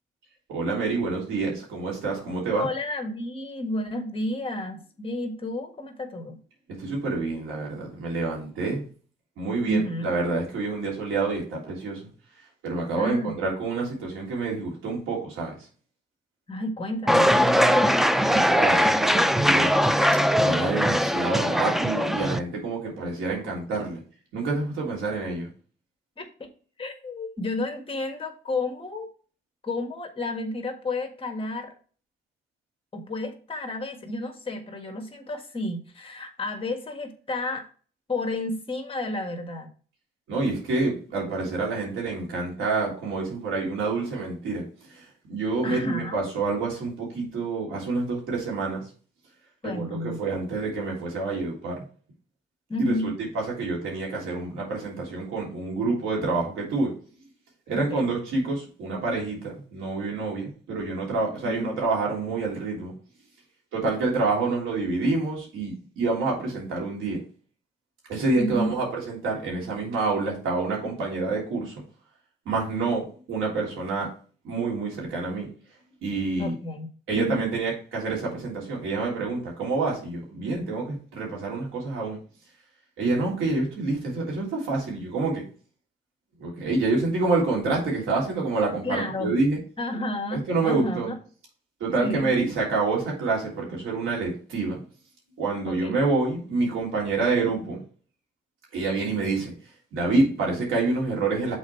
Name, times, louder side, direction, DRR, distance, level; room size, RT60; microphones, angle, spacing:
voice 1, 0.5-2.7 6.8-8.8 9.4-12.1 12.6-15.5 18.2-19.8 20.4-24.0 24.3-25.5 40.3-48.8 49.6-51.8 52.8-52.9 53.3-56.9 57.7-62.9 63.7-67.2 68.1-71.7 72.4-73.0 73.3-74.1 74.4-75.5 76.0-76.5 77.1-82.2 83.0-85.4 86.4-89.6 90.3-91.1 91.8-94.8 95.4-97.8 98.7-99.5 99.9-101.6, right 3 dB, 85° right, -2 dB, 3.2 m, -27 dB
voice 2, 2.5-6.4 9.6-10.1 12.9-13.3 16.5-17.8 22.8-22.9 26.2-26.5 26.8-29.1 29.6-31.7 32.9-37.7 38.1-39.7 45.6-46.2 49.6-50.2 52.7-53.1 57.7-58.1 61.4-61.7 68.4-68.7 76.4-76.9 77.1-77.6 88.8-89.3 89.8-91.2 91.9-92.3 95.7-95.9, left 1 dB, 25° left, 5 dB, 1.5 m, -31 dB
sound 1, 17.1-22.4, equal, ahead, 0.4 m, -21 dB
6.4 x 4.2 x 4.5 m, 0.40 s
cardioid pair, 90°, 20 cm